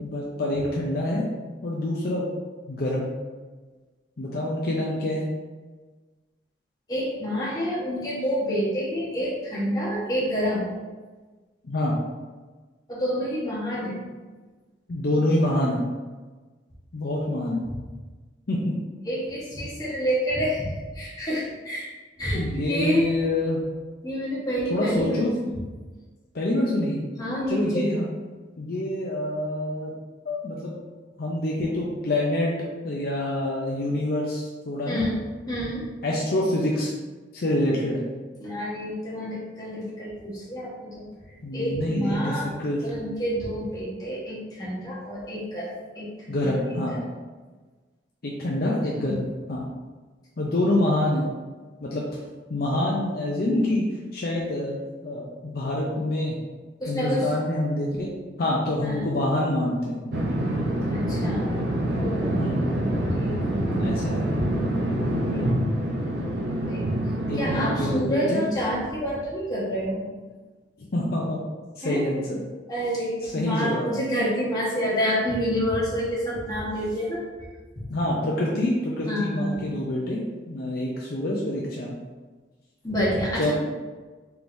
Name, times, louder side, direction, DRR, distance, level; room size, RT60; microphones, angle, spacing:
voice 1, 0.0-1.2 1.6-2.3 2.7-3.1 4.2-5.3 11.6-11.9 14.9-15.8 16.9-17.6 18.5-18.7 22.3-23.6 24.7-25.3 26.3-27.0 27.5-28.1 28.6-29.9 30.3-30.7 31.2-32.5 32.8-35.1 36.0-36.9 37.3-38.0 41.4-42.8 46.3-47.0 48.2-49.6 50.4-51.2 51.8-52.0 52.5-56.4 56.9-58.1 58.4-60.2 62.3-62.7 63.8-64.4 67.3-68.4 70.9-71.4 71.8-72.4 73.2-73.9 77.9-82.0 83.3-83.5, left 1 dB, 55° left, -3 dB, 0.5 m, -26 dB
voice 2, 6.9-10.7 12.9-14.0 17.2-17.3 19.0-21.9 22.2-23.1 24.0-25.6 27.2-27.9 34.9-35.2 35.5-35.8 38.4-41.1 41.5-42.5 42.8-46.8 48.8-49.3 56.8-57.3 58.8-59.0 60.9-61.7 61.9-63.9 65.3-65.4 66.2-66.9 67.4-70.0 71.8-72.0 72.7-77.2 79.1-79.8 82.8-83.5, equal, 20° left, -7 dB, 1.3 m, -28 dB
sound 1, 60.1-68.0, right 1 dB, 60° right, 0.5 m, -26 dB
4.5 x 3.6 x 2.6 m, 1.3 s
head